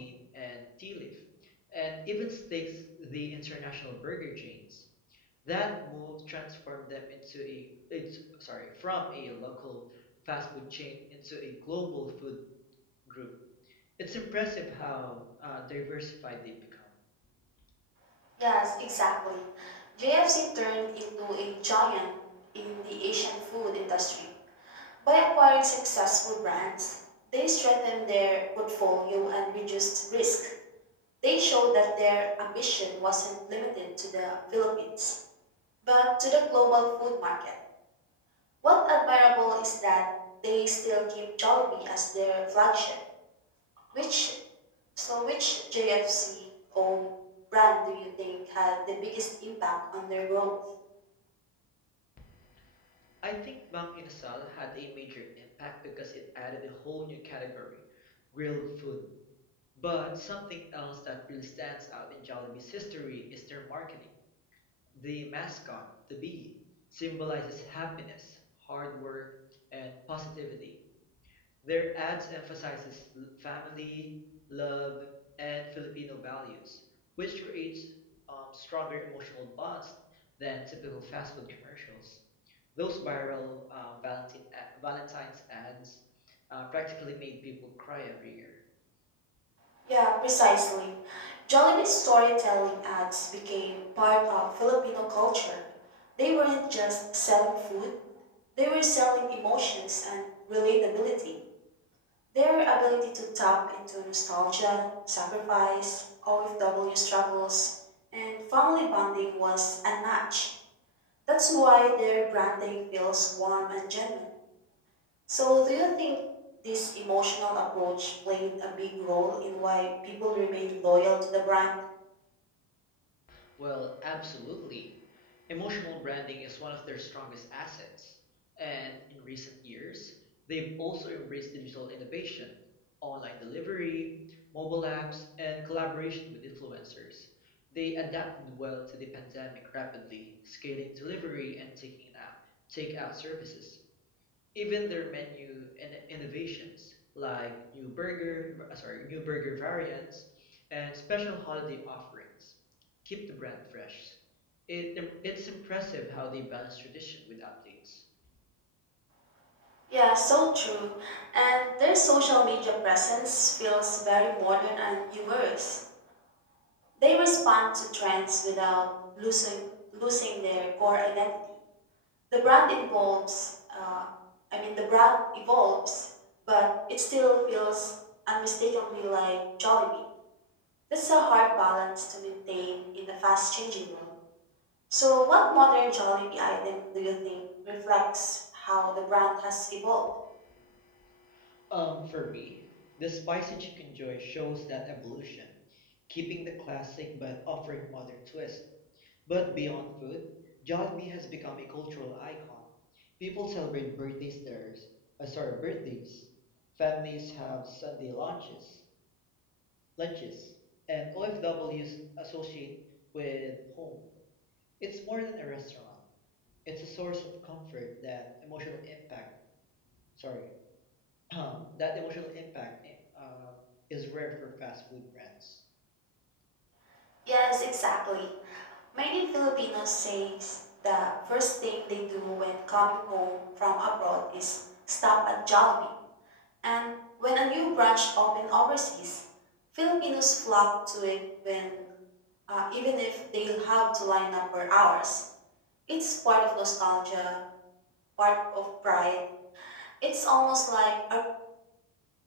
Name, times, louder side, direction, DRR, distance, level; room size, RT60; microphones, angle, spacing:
voice 1, 0.0-4.8 5.1-12.4 13.1-13.3 13.6-16.9 52.2-59.0 59.8-64.0 64.9-66.5 66.9-69.3 69.7-70.7 71.2-74.1 74.5-75.1 75.4-76.8 77.2-77.9 78.3-79.9 80.4-82.2 82.5-86.0 86.3-88.6 123.3-128.2 128.6-130.1 130.5-132.5 133.0-142.3 142.7-143.8 144.5-152.5 153.1-154.2 154.7-158.0 190.5-198.6 199.0-200.3 200.6-202.6 202.9-204.9 205.2-206.3 206.8-208.8 210.0-210.5 210.9-212.7 213.1-214.0 214.8-216.0 216.7-219.2 220.2-220.4 221.3-223.6 223.9-225.6, left 3 dB, 20° left, 1 dB, 0.5 m, -39 dB
voice 2, 18.4-22.1 22.5-24.3 24.6-27.0 27.3-30.5 31.2-34.7 35.0-35.1 35.9-37.5 38.6-40.0 40.4-43.0 43.9-44.3 45.0-46.5 46.7-47.1 47.5-50.5 89.9-95.6 96.2-97.9 98.6-101.1 102.3-107.7 108.1-110.5 111.3-114.2 115.3-116.2 116.6-121.7 159.9-165.8 167.0-168.9 169.2-169.6 169.9-171.3 172.3-174.0 174.5-175.2 175.5-176.1 176.5-176.7 177.0-177.9 178.3-179.9 180.9-184.1 184.9-190.0 227.3-230.6 230.8-234.6 234.9-235.9 236.6-236.9 237.2-239.2 239.7-241.2 241.4-241.9 242.5-245.2 245.9-247.4 248.2-249.2 249.5-251.2, equal, 25° right, -4 dB, 0.9 m, -26 dB
2.8 x 2.2 x 2.6 m, 0.87 s
hypercardioid pair, 65°, 49 cm